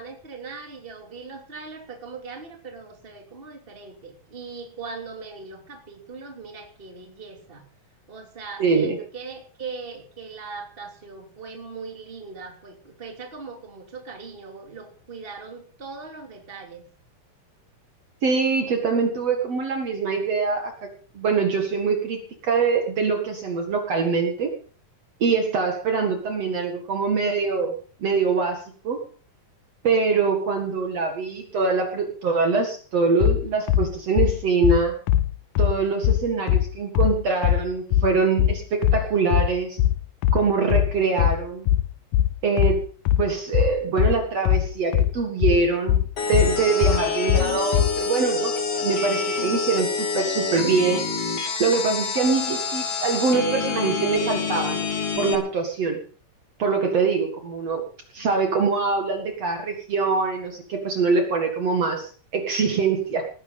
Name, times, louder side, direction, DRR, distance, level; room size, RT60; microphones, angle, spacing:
voice 1, 0.0-7.7 8.1-16.8 58.2-58.6, right 4 dB, 15° right, 4 dB, 2.7 m, -40 dB
voice 2, 8.6-9.0 18.2-20.9 21.1-24.5 25.2-27.7 28.0-29.0 29.8-34.9 35.6-39.8 40.3-41.7 42.4-42.8 43.2-51.0 51.6-54.8 55.2-56.0 56.6-57.8 58.1-63.3, right 4 dB, 50° right, 4 dB, 2.8 m, -24 dB
sound 1, 33.2-48.0, left 13 dB, 85° left, 2.6 m, -21 dB
sound 2, 46.2-55.4, left 5 dB, 45° left, 3.1 m, -27 dB
19.0 x 11.0 x 5.4 m, 0.43 s
omnidirectional pair, 3.9 m